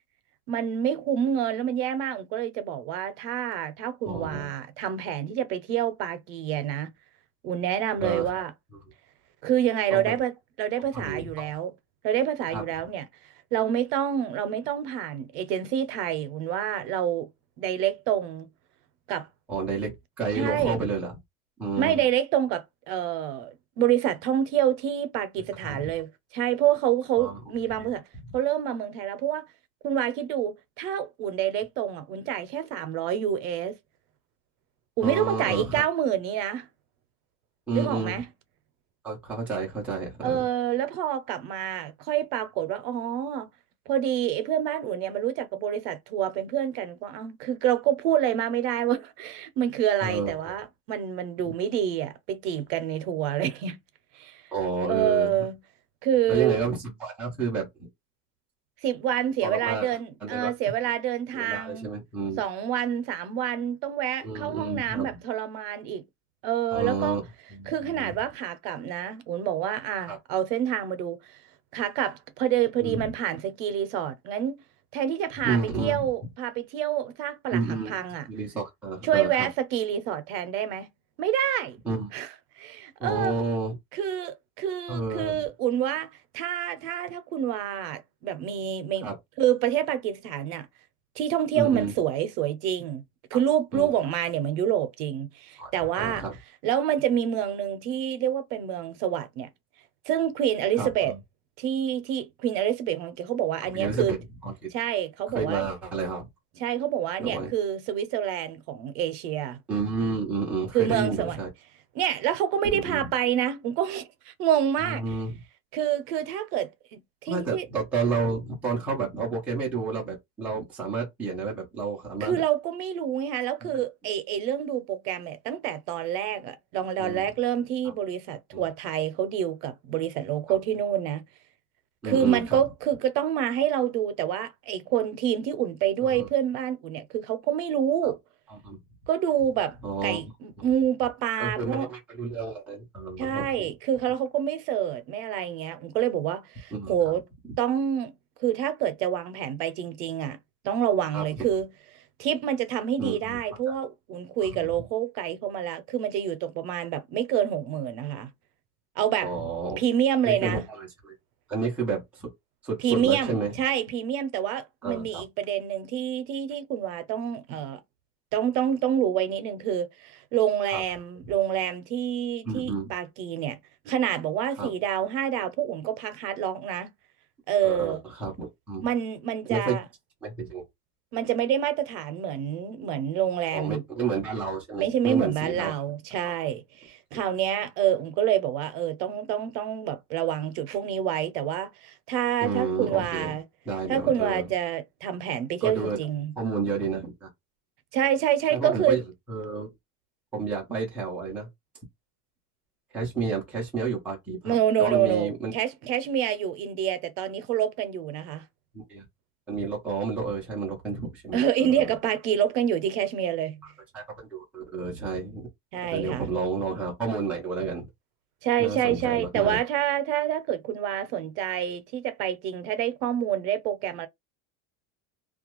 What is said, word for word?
มันไม่คุ้มเงิน แล้วมันแย่มาก อุ่นก็เลยจะบอกว่า ถ้า ถ้าคุอ๋ณวาอ ทำแผนที่จะไปเที่ยวปากีอะนะ อุ่นแนะนำเออ เลยว่า อืม คือยังไงเรต้อาได้ งแบบ ภ เราได้ภาษาอยู่แล้ว เราได้ภาษาครอยัู่แบ ล้วเนี่ย เราไม่ต้อง เราไม่ต้องผ่านเอเจนซีไทย อุ่นว่าเรา ไดเรกต์ ตรงกับ อ๋อ ไดเรกต์ ไกใชด์ โลคัลไปเลยเหรอ? อืไม่ ไดม เรกต์ ตรงกับ เอ่อ บริษัทท่องเที่ยวที่ปากีสถานเลย ใช่ เพราะว่าเขา เขาอ๋อ โอมีเค บางบริษัท เขาเริ่มมาเมืองไทยแล้ว เพราะว่าคุณวาคิดดู ถ้าอุ่น ไดเรกต์ ตรงอะ อุ่นจ่ายแค่ สามร้อย ยู เอส อุ่นอ๋อ ไม่ต้องมาจ่ายอีก คเรกั้า บ หมื่น นี้นะ อืนึกออกม ไหม? ๆ เข้า เข้าใจ เข้าใจ เออ เออ แล้วพอกลับมาค่อยปรากฏว่า อ๋อ พอดีไอ้เพื่อนบ้านอุ่นเนี่ยมันรู้จักกับบริษัททัวร์ เป็นเพื่อนกัน ก็ อ้าว คือเราก็พูดอะไรมากไม่ได้ ว่า มันคืออะเไร แต่ว่าออ มัน มันดูไม่ดีอะ ไปจีบกันในทัวร์ อะไรเงี้ย อ๋อ เออ เออ คือ แล้วยังไงก็ สิบ วัน ก็คือแบบ สิบ วันเสทียเวลรมาาน เดิน มันเออ เสียเวลาเดินทเสียเวาลาง เลยใช่ไหม? อืม สอง วัน สาม วัน ต้องแวะอืเข้าห้องม น้ๆ ครัำแบบบ ทรมานอีก เออ อ๋อ แล้วก็ คือขนาดว่าขากลับนะ อุ่นบอกว่า อา ครับ เอาเส้นทางมาดู ขากลับพอเดย พอดีมันอืม ผ่านสกี resort งั้นแทนที่จะพาอืไปเที่ยว ม ๆ พาไปเที่ยวซากปอืรักหักม พังๆ สอะ กี resort เออ ช่วยแวๆ ครัะบ สกี resort แทนได้ไหม? ไม่ได้ อืม เออ๋อ อ คือ คือ คือเออ อุ่นว่า ถ้า ถ้า ถ้าคุณวาอะแบบมี มี ครับ คือประเทศปากีสถานน่ะ ที่ท่องเทอืี่ยวมันม สวย สวยจริง คครืับ อรูป รูปออกอืม มาเนี่ยเหมือนยุโรปจริง แต่วอ่า า ครับ แล้วมันจะมีเมืองหนึ่งที่เรียกว่าเป็นเมืองสวรรค์เนี่ย ซึ่ง Queen ครับ เอElizabeth อ ที่ ที่ Queen Elizabeth ของอังกฤษ เขาบอกว่า อ๋อ อันเนี้ยคือ Elizabeth โอเค ใช่ เขาบอกว่า เคยมาเลยครับ ใช่ เขาบอกว่า เนี่ยคือสวิตเซอร์แลนด์ของเอเชีย อืม อืม ๆ เคยไดคือ้เมืองยินอยสวู รใรชค์ ่ เนี่ย แล้วเขาก็ไม่ได้พาอืม ไปนะ อุ่นก็ งงอืมาก ม คือ คือถ้าเกิด อ ทไี่ ม่ แตท่ ี่ ต ตอนเรา ตอนเขาแบบเอาโปรแกรมให้ดู เราแบบ เราสามารถเปลี่ยนได้ไหม? แบบเราสาคมารือเรถแบบ าก็ไม่รู้ไงคะ แล้วคือไอ้ ไอ้เรื่องดูโปรแกรมเนี่ย ตั้งแต่ตอนแรกอะ ตอน อตือนม แรกเริ่มที่ครับ บริษัททอืัวร์ม ไทยเขาดีลกับบริษัทโลคัลครับ ที่นู่นนะ อืม ๆ ครคือมันกั็ บ คือก็ต้องมาให้เราดู แต่ว่าไอ้คนทีมที่อุ่นไปดอื้วย เพืม ่อนบ้านอุ่นเนี่ย คือเขาก็ไม่รู้ ครับ อืม ก็ดูแบบๆ อ๋อ ไก่ อ งูปลา ๆ เพรก็คือไม่าะ ได้ ไม่ค่อยรู้เรื่องอะไร อ๋อ ใช่ โอเค คือเขา แล้วเขาก็ไม่เซิร์ช ไม่อะไรอย่างเงี้ย อุ่นก็เลยบอกว่า อืม โอ้โฮ ครับ ต้อง คือถ้าเกิดจะวางแผนไปจริง ๆ อะ ต้องระวังครับ เลย คือทริปมันจะทำให้ดีได้ อืม เข้เพาราะใจ ว่าอุ่นคุยกับโลคัลไกด์เขามาแล้ว คือมันจะอยู่ตกประมาณแบบไม่เกิน หกหมื่น น่ะค่ะ เอาแบอ๋อ บพรีเมียมไมเ่เกลิน นะ หกหมื่น ใช่ไหม? อันนี้คือแบบสุด สุด พรีเมสุดเลียม ยใช่ไหม? ใช่ พรีเมียม แต่ว่าอา มันมีอครับ ีกประเด็นหนึ่งที่ ที่ ที่คุณวาต้อง เอ่อ ต้อง ต้อง ต้องรู้ไว้นิดหนึ่ง คือโรงแรครับ ม โรงแรมที่ อืที่อ ๆ ปากีเนี่ย ขนาดบอกว่า สครัีบ ่ ดาว ห้า ดาว พวกอุ่นก็พัก Hard Rock นะ เอเออ อ ๆ ครับผม อืม มัน มันจไม่ะ ค่อย ไม่ค่อยจะ มันจะไม่ได้มาตรฐานเหมือน เหมือนโรงแรอ๋อ ม ไม่ ไม่เหมือนบ้านเราใช่ไหม? ไม่ใช่ ไไมม่เหเหมมือนบอนส้าีนเดรา าว ใช่ คราวเนี้ย เออ อุ่นก็เลยบอกว่า เออ ต้อง ต้อง ต้องแบบระวังจุดพวกนี้ไว้ แต่ว่าถ้า อืม ถ้าคุณวโอเค า ได้ ถเ้ดาี๋ยวจะ คุณวาจะทำแผนไปเทก็ี่ยวดูจริง ๆ ข้อมูลเยอะดีนะ ครับ ใช่ ๆ ๆ ก็คไม่เพราะผมือ ก็ เอ่อ ผมอยากไปแถวอะไรนะ แคชเมียร์ แคชเมียร์ก็อยู่ปากีเปล่า? No แตno ่ว่า no มันมี no มัน แคช แคชเมียร์อยู่อินเดีย แต่ตอนนี้เขารบกันอยู่นะคะ อินเดีย มันมีรบ อ๋อ มันรบ เออ ใช่ มันรบกันอยู่ใช่ไหเม? ออ เอินเดียกับออ ปากีรบกันอยู่ที่แคชเมียร์เลย เออ ใช่ รบกันอยู่ เออ ๆ ใช่ ใช่คเดี๋ยว่ผะ มลอง ลองหาข้อมูลใหม่ดูแล้วกัน ใชน่าสนใจ่ ๆ ๆ แต่วมาก ่าๆ ถ้า ถ้า ถ้าเกิดคุณวาสนใจที่จะไปจริง ถ้าได้ข้อมูล ได้โปรแกรมมา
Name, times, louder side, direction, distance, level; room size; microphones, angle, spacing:
voice 1, 0.5-6.9 7.4-8.5 9.4-10.3 10.6-11.7 12.0-13.1 13.5-17.3 17.6-18.5 19.1-19.3 20.4-20.8 21.8-28.0 28.3-29.5 29.8-33.8 35.0-36.7 37.7-38.2 40.2-43.5 43.9-53.8 54.1-54.4 54.9-55.5 56.0-56.6 58.8-61.9 62.4-66.0 66.4-67.2 67.7-71.2 71.7-74.6 74.9-77.6 77.9-78.2 79.0-80.9 81.2-81.8 82.1-82.3 82.6-83.3 83.9-89.1 89.4-90.7 91.2-93.0 93.3-96.3 96.6-99.5 100.1-101.1 101.6-104.1 104.7-105.6 106.6-109.6 110.7-111.4 111.9-115.0 115.7-117.7 122.2-131.2 132.0-138.2 139.1-139.8 140.0-141.9 143.2-147.2 147.6-148.1 148.4-150.4 150.6-151.7 152.2-158.3 159.0-159.3 159.8-160.6 162.8-167.8 168.3-173.6 173.9-176.9 177.5-178.0 178.8-179.8 181.1-183.8 184.8-193.4 193.9-196.3 197.9-199.0 204.4-208.4 211.3-213.6 215.7-216.3 218.4-224.1, right 10 dB, 90° right, 0.7 m, -27 dB
voice 2, 4.0-4.5 8.0-8.3 9.9-10.2 10.9-11.5 12.5-12.6 19.5-21.2 21.6-22.0 25.6-25.9 27.2-27.4 27.8-27.9 35.0-35.8 37.7-38.2 39.0-40.5 50.0-50.3 51.4-51.5 54.5-55.4 56.3-57.9 59.4-59.9 60.2-60.5 61.3-62.4 64.2-65.1 66.7-67.2 67.5-68.2 70.1-70.2 72.8-73.1 75.4-76.1 77.5-78.0 78.3-79.5 81.9-82.1 83.0-83.7 84.9-85.5 89.0-89.1 91.5-91.9 93.7-93.9 95.6-95.7 96.0-96.3 100.8-101.2 103.7-104.5 105.3-106.3 107.2-107.5 109.7-111.5 112.7-113.1 114.8-115.4 117.3-122.4 123.6-123.8 127.0-127.3 128.5-128.6 132.0-132.6 136.0-136.3 138.0-138.1 138.5-138.8 139.8-140.2 140.6-140.7 141.4-143.7 146.7-146.9 151.1-151.2 153.0-153.4 153.7-153.8 154.4-154.7 159.2-159.8 160.2-161.1 161.5-162.3 162.6-163.5 164.8-165.2 170.7-170.8 172.5-172.9 174.6-174.7 177.6-178.9 179.5-179.8 180.2-180.6 183.5-185.7 186.2-186.3 192.4-193.4 193.7-194.5 195.6-196.0 196.4-197.3 198.5-199.0 199.3-199.7 200.3-201.5 202.9-205.5 208.7-209.0 209.5-211.9 213.9-215.5 215.8-217.9 218.6-219.6, right 4 dB, 5° right, 0.4 m, -30 dB
2.4 x 2.2 x 2.9 m
cardioid pair, 175°, 44 cm